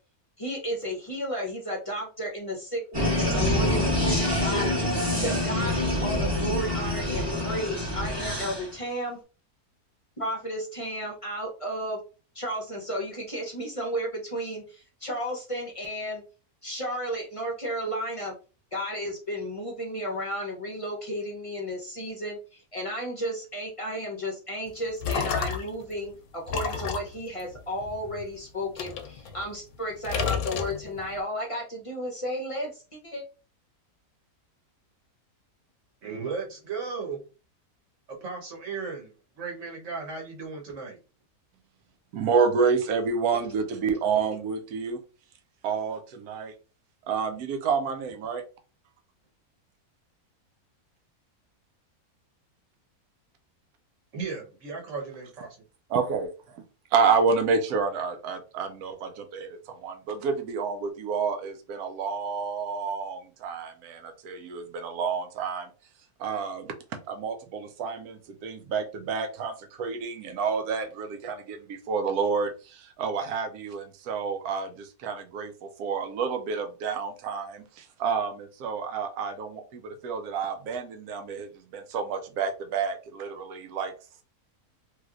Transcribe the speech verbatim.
He is a healer. He's a doctor in the sick room. To God be all the glory, honor, and praise. I am Elder Tam, Prophetess Tam, out of Charleston. So you can catch me somewhere between Charleston and Charlotte, North Carolina. God has been moving me around and relocating me in this season. And I'm just, I am just anxious, and I'm moving according to what He has already spoken. I'm super excited about the word tonight. All I got to do is say, let's get it. Let's go. Apostle Aaron, great man of God, how you doing tonight? More grace, everyone. Good to be on with you all tonight. Um, you did call my name, right? Yeah, yeah, I called your name, Apostle. Okay. I, I want to make sure I, I, I don't know if I jumped ahead of someone, but good to be on with you all. It's been a long time, man. I tell you, it's been a long time. Uh, uh, multiple assignments and things back to back, consecrating and all of that, really kind of getting before the Lord, uh, what have you. And so uh, just kind of grateful for a little bit of downtime. Um, and so I, I don't want people to feel that I abandoned them. It has just been so much back to back, literally like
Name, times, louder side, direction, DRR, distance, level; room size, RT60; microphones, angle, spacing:
voice 1, 0.4-4.7 5.2-9.2 10.2-12.0 12.3-16.2 16.6-18.3 18.7-33.2 43.3-43.4, equal, 35° left, -1 dB, 0.5 m, -33 dB
sound 1, 2.9-8.7, left 1 dB, 20° right, 1.0 m, -26 dB
sound 2, 24.7-25.8 26.5-28.2 28.8-29.7 30.0-31.2, left 6 dB, 75° left, 1.0 m, -31 dB
voice 2, 36.0-37.2 38.1-41.0 54.1-55.6, right 4 dB, 60° right, -1 dB, 1.2 m, -36 dB
voice 3, 42.1-45.0 45.6-46.5 47.1-48.4 55.9-56.3 56.9-59.5 59.8-65.7 66.2-66.7 67.1-72.5 73.0-77.6 78.0-83.9, right 5 dB, 85° right, 6 dB, 1.1 m, -29 dB
3.2 x 2.8 x 2.4 m, 0.34 s
omnidirectional pair, 1.6 m